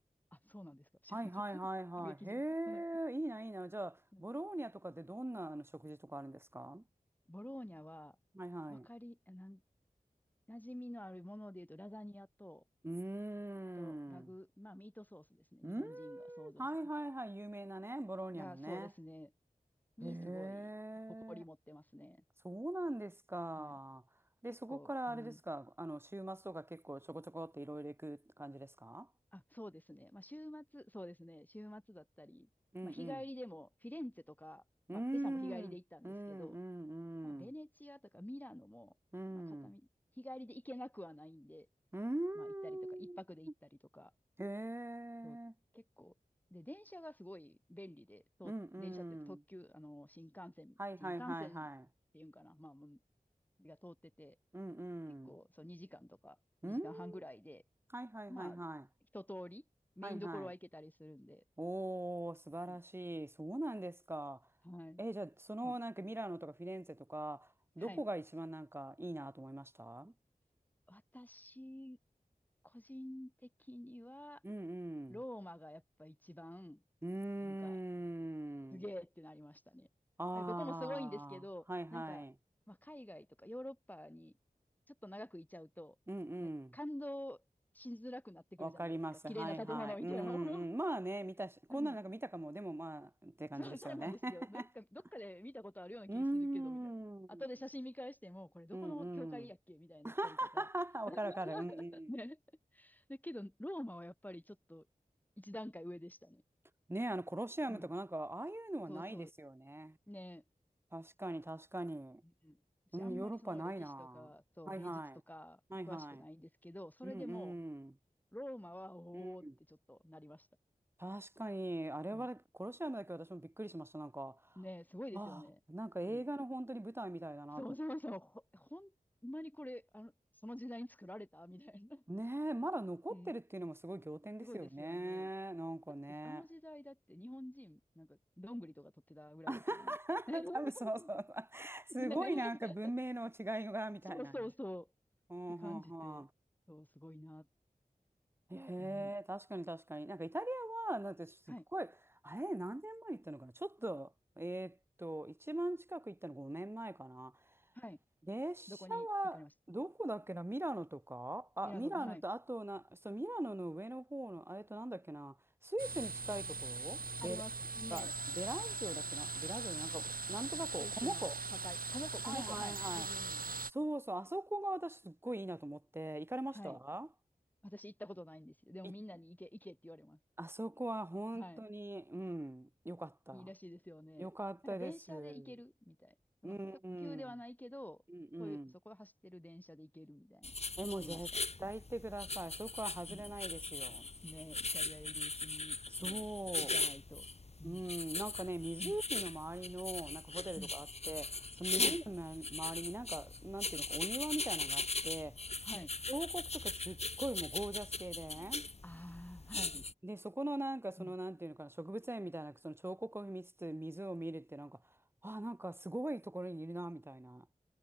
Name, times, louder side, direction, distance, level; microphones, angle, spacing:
voice 1, 0.3-1.4 2.0-2.8 4.1-4.2 7.3-8.2 8.7-9.6 10.5-12.6 13.7-16.7 18.3-19.3 20.0-20.7 21.3-22.2 23.6-23.8 24.7-25.4 29.3-32.5 32.8-34.6 34.9-36.6 37.2-38.9 39.3-39.8 40.2-41.7 42.3-44.1 45.2-45.4 45.7-46.1 46.5-51.7 52.1-53.0 53.6-54.4 55.2-56.4 56.6-57.6 58.3-58.6 59.1-59.6 60.0-61.4 62.7-62.8 64.6-65.0 65.6-65.8 67.8-68.0 70.9-72.0 72.6-74.4 75.1-76.8 77.4-77.8 78.7-79.9 80.3-82.2 82.7-84.3 84.9-85.9 86.4-87.4 87.7-89.0 89.3-90.7 91.7-92.0 93.5-96.9 97.3-100.7 101.1-102.4 102.7-104.9 105.4-106.4 107.7-107.9 108.9-109.3 110.1-110.4 112.4-112.6 112.9-115.6 115.9-117.5 118.3-120.5 122.1-122.3 124.5-125.6 126.1-126.2 127.5-128.9 129.2-130.1 130.4-132.0 133.1-133.3 134.4-135.3 136.2-140.0 140.3-141.1 141.9-142.7 144.1-144.9 145.6-146.2 146.7-147.5 148.8-149.1 151.5-151.6 157.7-158.0 158.7-159.1 159.3-159.5 161.6-162.2 167.2-168.1 170.5-171.3 171.6-173.6 176.5-176.8 177.6-180.2 181.3-181.6 183.3-184.3 184.7-186.1 186.4-186.6 187.0-188.0 188.4-188.6 188.8-190.5 191.0-191.4 193.1-193.3 194.2-196.2 196.6-197.3 197.6-197.8 198.8-199.0 200.6-200.7 201.8-202.0 205.6-205.9 208.8-209.8 211.0-211.1, left 1 dB, 10° left, 1.6 m, -49 dB
voice 2, 1.1-6.8 8.3-8.9 12.8-14.3 15.6-18.9 20.0-21.4 22.4-24.0 24.4-29.1 32.7-33.2 34.9-35.7 36.0-37.5 39.1-39.7 41.9-43.2 44.4-45.5 48.4-49.4 50.8-51.8 54.5-55.4 56.6-57.2 57.9-58.9 60.0-60.5 61.6-64.4 65.0-70.1 74.4-75.2 77.0-78.8 80.2-81.4 81.7-82.3 86.1-86.8 88.6-94.7 96.1-97.4 98.7-99.5 100.0-102.1 106.9-110.0 110.9-112.2 112.9-114.3 114.7-115.2 115.7-116.2 117.0-117.9 119.1-119.5 121.0-124.6 125.1-125.4 125.7-127.6 132.1-136.4 139.5-144.3 145.3-146.3 148.5-151.4 151.7-157.3 158.3-165.4 165.6-167.4 167.9-171.3 172.2-173.1 173.7-177.1 178.8-178.9 180.4-183.5 184.2-185.5 186.4-187.2 188.1-188.7 190.8-191.3 191.6-194.1 195.9-196.8 197.6-205.4 206.1-208.7 210.0-214.8 215.2-217.5, right 1 dB, 15° right, 0.8 m, -41 dB
Drill - Raw Recordings, 165.8-173.7, right 4 dB, 70° right, 1.3 m, -40 dB
sound 1, 190.4-209.9, left 3 dB, 45° left, 1.0 m, -39 dB
wide cardioid pair, 50°, 15 cm